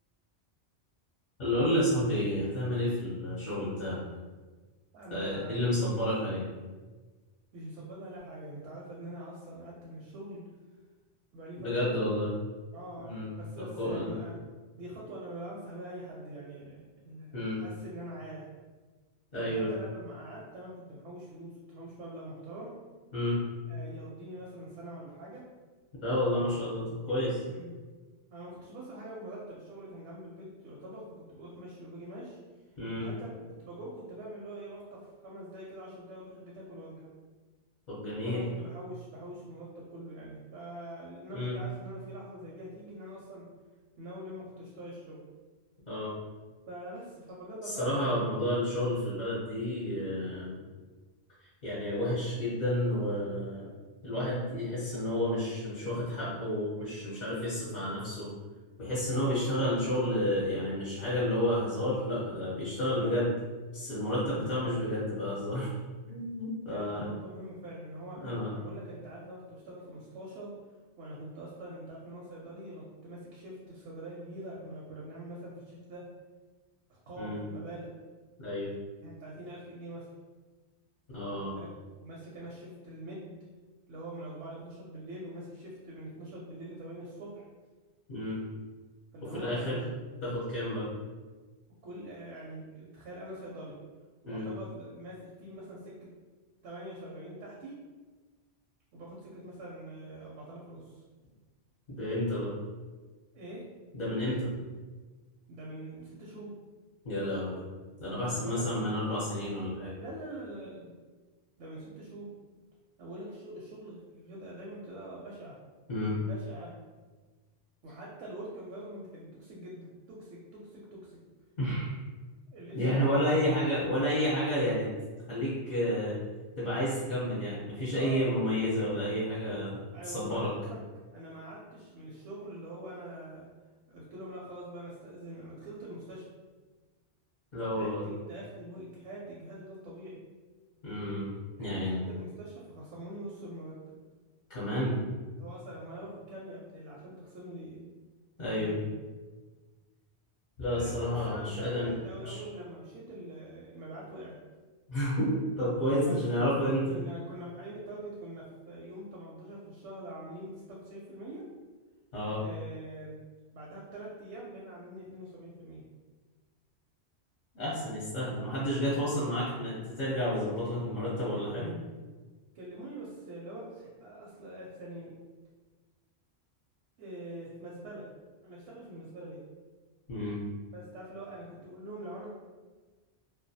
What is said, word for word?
اللي قول لي يا صاحبي هتعمل ايه في الشغل بتاعك؟ انا ايه اللي مصبرك عليه؟ مش مصبرني على حاجه. انت عارف ان انا اصلا قعدت من الشغل بقالي فتره. بجد والله. اه امم بس طب بس كو... بقى دي خطوه انا لا انصح بيها اي حد، يعني ان امم حاسس ان انا عارف. يعني ايوه حتى انا ايوه. لما قعدت انا كنت محوش فلوس، كنت محوش مبلغ محترم. امم آه يقضيني مثلا سنه ولا حاجه. لا والله ما شاء الله، طب كويس. امم انا ما كنتش بصرف حاجه، ومرتب الشغل كان جنب البيت يعتبر، فكنت بروح ماشي وباجي ماشي. امم حتى لما كنت بجوع كنت بعمل اللي هو ايه، بخطف خمس دقايق كده، عشر دقايق، واروح البيت اكل وارجع. طب وانا جميل. كنت بحوش بحوش المرتب كله يعني، فان انا كنت امم عارف ان انا في لحظه زي دي هتيجي، ان انا اصلا من اول يوم ما كنتش طايق الشغل. اه فبس فبقرر بقى ان الصراحة انا موضوع الشغل في البلد دي آه، يعني وحش جدا، والواحد يحس ان هو مش مش واخد حقه، ومش مش عارف يصرف على نفسه، ويحس ان هو بيشتغل شغل، يعني مش حاجة اللي هو هزار، لا ده بيشتغل بجد، بس المرتب بتاعه مش بجد بقى هزار. ف هي دي نقطه مهمه فعلا، ان هو انا اه بقول لك، انت عارف انا كنت بشتغل خمستاشر، وانا كنت اصلا، انت عارف ان انا صيدلي، انا كنت ماسك شيفت في صيدليه كبيره. احنا كنا بنعمل مثلا في الشيفت ده ارقام امم مبالغ، ايوه يعني تلاتين الف جنيه مثلا. اه فاهم؟ ماسك انا الشيفت الميد اللي هو من اربعة ل اتناشر بالليل، وماسك شيفت من اتناشر بالليل ل تمانية الصبح. امم فاللي وفي هو الاخر تاخد كام بقى؟ كل يعني تخيل انا صيدلي، امم واعتبر ماسك فيه مثلا سكة تمانية شغالين تحتي، وباخد سكة مثلا اربعة آلاف ونص. ده امتى ده؟ ايه ده من امتى؟ ده من ست شهور. يا لهوي، ده انا بحسب مثلا اه من اربع سنين ولا حاجه. لا لا لا لا لا، ده من ست شهور. أنا بقول لك الشغل الشغل غير ادامي بطريقة بشعة، امم بشعة. وحتى الورك انفايرمنت كانت توكسيك جدا، توكسيك توكسيك توكسيك. الاتش ار يعني ولا بتاعنا اي حاجه، ولا اي حاجه يعني تخليك آه، تبقى عايز تكمل، يعني مفيش اي اه مميزه ولا اي حاجه انا والله ما تصبرك؟ بكلمك، انا ما قعدتش من الشغل اللي هو انا قلت لهم لا خلاص بقى انا استأذن، انا دخلت المستشفى. لا تعبت والله. جدا يا اخي، اللي هو اجهاد اجهاد غير طبيعي. امم يعني دخلت المستشفى فخصموني نص المرتب. كمان. اللي هو اصلا امال انا باخد كام يا ابني عشان تخصم لي ايوه. كمية؟ لا فاهم؟ بس الصراحه انا مش ادم فرحت قوي مش اول لما مشيت، ال- المبيعات وقعت. طب كويس عشان يعرفوا امتى. كنا كنا محققين التارجت، كنا في يوم تمنتاشر في الشهر عاملين ستة وتسعين في المية. اه آه بعدها بثلاث ايام بقينا عاملين اتنين وسبعين في المية. احسن، يستاهل. محدش جاي يتواصل معاك ان انت ترجع ويظبط لك المرتب ولا حاجه؟ كلموني بس اللي هو اصل يعني إيه، مزبله. انا اشتغل في المزبله ليه؟ امم بس تعرف، لو انا كنت بقول لهم لو انا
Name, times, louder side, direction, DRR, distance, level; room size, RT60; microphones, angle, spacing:
voice 1, 1.4-4.0 5.1-6.5 11.6-12.3 13.0-13.3 13.8-14.1 17.3-17.6 19.3-19.7 23.1-23.4 26.0-27.4 32.8-33.1 37.9-38.5 41.3-41.6 45.9-46.1 47.6-50.6 51.6-53.7 54.0-58.3 58.8-63.4 63.7-65.7 66.1-67.1 68.2-68.5 77.2-77.4 78.4-78.7 81.1-81.6 88.1-88.4 89.3-89.8 90.2-90.9 94.3-94.5 101.9-102.5 103.9-104.5 107.0-107.7 108.0-110.0 115.9-116.1 121.6-121.9 122.7-124.8 125.3-126.1 126.6-129.8 130.0-130.5 137.5-138.0 140.8-141.3 141.6-142.0 144.5-145.0 148.4-148.8 150.6-151.9 152.3-152.4 154.9-155.3 155.6-156.8 162.1-162.4 167.5-171.7 180.1-180.4, left 1 dB, 45° left, -9 dB, 0.7 m, -30 dB
voice 2, 4.9-5.6 7.5-10.5 11.3-11.9 12.7-14.3 14.8-18.5 19.3-22.8 23.7-25.5 26.3-26.5 27.5-27.7 28.3-31.0 31.3-32.4 33.0-33.3 33.6-37.1 38.3-43.5 44.0-45.2 46.7-48.4 66.6-70.5 71.0-76.1 76.9-77.9 79.0-80.1 81.9-83.4 83.9-87.4 89.1-90.0 91.8-93.8 94.2-96.1 96.6-97.8 98.9-101.0 103.3-103.7 105.5-106.5 108.2-109.0 110.0-110.9 111.6-112.3 113.0-115.5 116.2-116.7 117.8-121.2 122.5-123.7 127.9-128.4 129.9-130.8 131.1-133.4 133.9-136.2 137.7-140.2 141.6-144.0 145.4-147.9 148.4-148.9 150.6-154.4 156.1-156.6 156.9-161.5 162.4-163.2 163.5-165.8 172.5-175.1 177.0-178.1 178.4-179.4 180.7-182.3, right 1 dB, 80° right, -5 dB, 0.9 m, -44 dB
2.3 x 2.2 x 2.6 m, 1.3 s
omnidirectional pair, 1.1 m